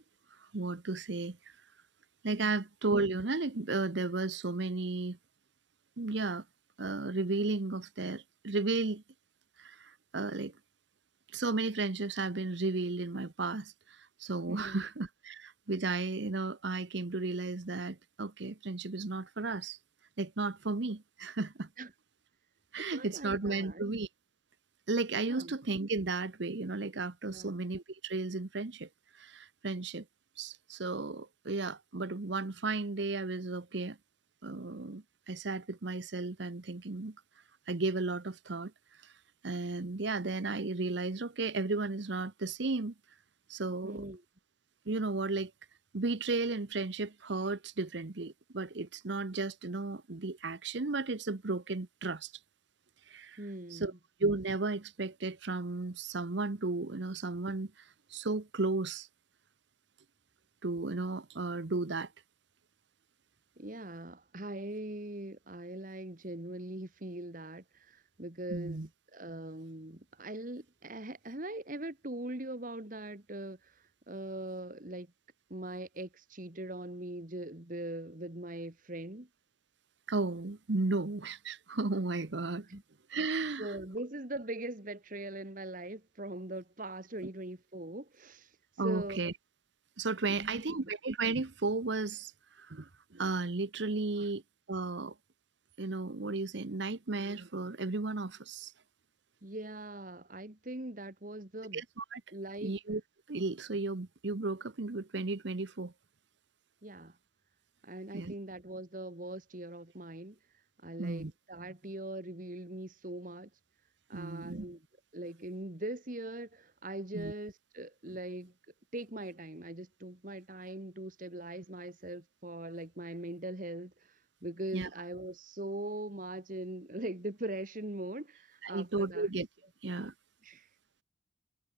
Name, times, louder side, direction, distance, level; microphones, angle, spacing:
voice 1, 0.4-1.5 2.2-5.2 6.0-6.4 6.8-9.0 9.6-10.5 11.3-19.8 20.2-21.7 22.7-24.1 24.9-28.9 29.1-30.0 30.4-34.0 34.4-37.1 37.7-38.7 39.0-39.1 39.4-42.9 43.5-44.1 44.9-45.5 45.9-52.3 53.1-53.4 53.7-53.9 54.2-59.1 60.6-62.1 68.5-68.9 80.1-82.7 83.1-83.8 88.8-89.3 90.0-94.4 94.7-95.1 95.8-98.7 101.7-102.2 102.6-103.0 103.3-105.9 108.1-108.3 111.0-111.3 114.1-114.6 117.1-117.3 124.7-124.9 128.6-129.5 129.8-130.1, right 3 dB, 65° right, 0.9 m, -34 dB
voice 2, 14.5-14.8 21.8-21.9 22.8-23.8 25.3-25.6 27.3-27.6 43.8-44.2 53.4-54.0 63.6-75.1 75.5-79.3 82.7-82.8 83.1-83.2 83.6-89.3 90.3-90.8 94.2-94.3 99.4-101.8 102.3-102.8 106.8-107.2 107.8-113.5 114.1-114.8 115.1-118.5 118.9-129.3 130.4-130.7, right 1 dB, 40° right, 1.9 m, -41 dB
head